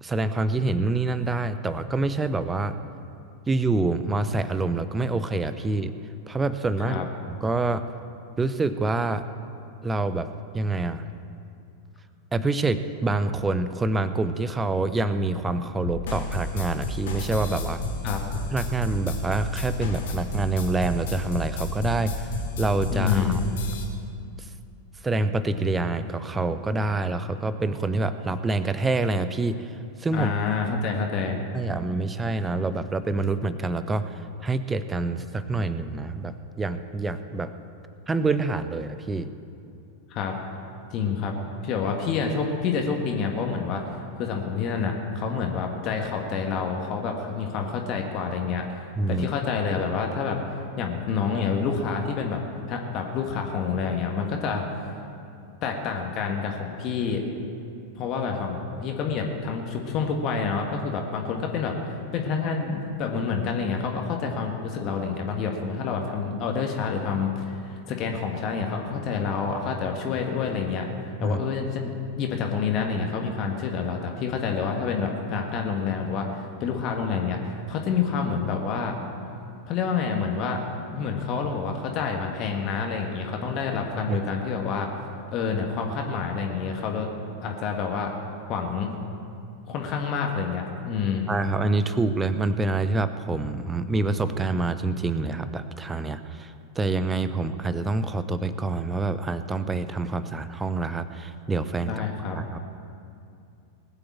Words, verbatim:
แสดงความคิดเห็นนู่นนี่นั่นได้แต่ว่าก็ไม่ใช่แบบว่าอยู่ๆมาใส่อารมณ์แล้วก็ไม่โอเคอ่ะพี่เพราะแบบส่วนมากครับก็รู้สึกว่าเราแบบยังไงอ่ะ appreciate บางคนคนบางกลุ่มที่เขายังมีความเคารพต่อพนักงานอ่ะพี่ไม่ใช่ว่าแบบว่าครับพนักงานมันแบบว่าแค่เป็นแบบพนักงานในโรงแรมเราจะทำอะไรเขาก็ได้เราจะ อืมแสดงปฏิกิริยากับเขาก็ได้แล้วเขาก็เป็นคนที่แบบรับแรงกระแทกอะไรอะพี่ซึ่งอ่าผมเข้าใจเข้าใจใช่อะมันไม่ใช่นะเราแบบเราเป็นมนุษย์เหมือนกันแล้วก็ให้เกียรติกันสักหน่อยหนึ่งนะแบบอย่างอย่างแบบขั้นพื้นฐานเลยอะพี่ครับจริงครับพี่บอกว่าพี่อะโชคพี่จะโชคดีไงเพราะเหมือนว่าคือสังคมที่นั่นอ่ะเขาเหมือนว่าใจเขาใจเราเขาแบบมีความเข้าใจกว่าอะไรเงี้ยอืแต่ที่เข้ามใจเลยอะแบบว่าถ้าแบบอย่างน้องเนี่ยลูกค้าที่เป็นแบบถ้าแบบลูกค้าของโรงแรมเนี่ยมันก็จะแตกต่างกันกับของพี่ เพราะว่าแบบของพี่ก็มีแบบทั้งชุกช่วงทุกวัยเนาะก็คือแบบบางคนก็เป็นแบบเป็นพนักงานแบบเหมือนเหมือนกันอะไรเงี้ยเขาก็เข้าใจความรู้สึกเราอะไรเงี้ยบางทีแบบสมมติถ้าเราแบบทำออเดอร์ช้าหรือทำสแกนของช้าเนี่ยเขาเข้าใจเราเขาอาจจะแบบช่วยด้วยอะไรเงี้ยแต่ว่าเออฉันหยิบมาจากตรงนี้นะอะไรเงี้ยเขามีความช่วยเหลือเราแต่พี่เข้าใจเลยว่าถ้าเป็นแบบพนักงานโรงแรมหรือว่าเป็นลูกค้าโรงแรมเนี่ยเขาจะมีความเหมือนแบบว่าเขาเรียกว่าไงอะเหมือนว่าเหมือนเขาเราบอกว่าเขาจ่ายมาแพงนะอะไรอย่างเงี้ยเขาต้องได้รับการบริการที่แบบว่าเออเนี่ยความคาดหมายอะไรอย่างเงี้ยเขาอาจจะแบบว่าหวังค่อนข้างมากเลยเนี่ยอืมใช่ครับอันนี้ถูกเลยมันเป็นอะไรที่แบบผมมีประสบการณ์มาจริงๆเลยครับแบบทางเนี้ยแต่ยังไงผมอาจจะต้องขอตัวไปก่อนเพราะแบบอาจจะต้องไปทำความสะอาดห้องแล้วครับเดี๋ยวแฟนกได้ลับครับมาครับ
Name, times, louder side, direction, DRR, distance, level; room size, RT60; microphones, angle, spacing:
voice 1, 0.0-2.8 3.5-5.9 6.3-7.8 8.4-9.3 9.8-10.3 10.5-11.1 12.3-17.8 18.5-23.4 24.4-24.5 25.0-30.3 31.5-37.5 38.1-39.3 49.0-49.3 71.2-71.4 84.1-84.2 91.3-102.1 102.4-102.6, right 3 dB, 15° right, 11 dB, 0.8 m, -26 dB
sound 1, 15.8-23.8, left 2 dB, 60° left, 2.1 m, -31 dB
voice 2, 22.9-23.4 30.1-31.4 40.1-40.4 40.9-41.3 41.6-43.8 44.2-48.6 49.1-50.4 50.8-52.4 52.7-54.6 55.6-57.2 57.9-70.9 71.2-79.0 79.7-80.6 80.9-84.9 85.3-87.1 87.4-88.1 88.5-88.9 89.7-91.3 101.8-102.4, left 5 dB, 40° left, 2 dB, 1.6 m, -28 dB
19.5 x 7.8 x 7.4 m, 2.6 s
figure-of-eight pair, 90°, 0 cm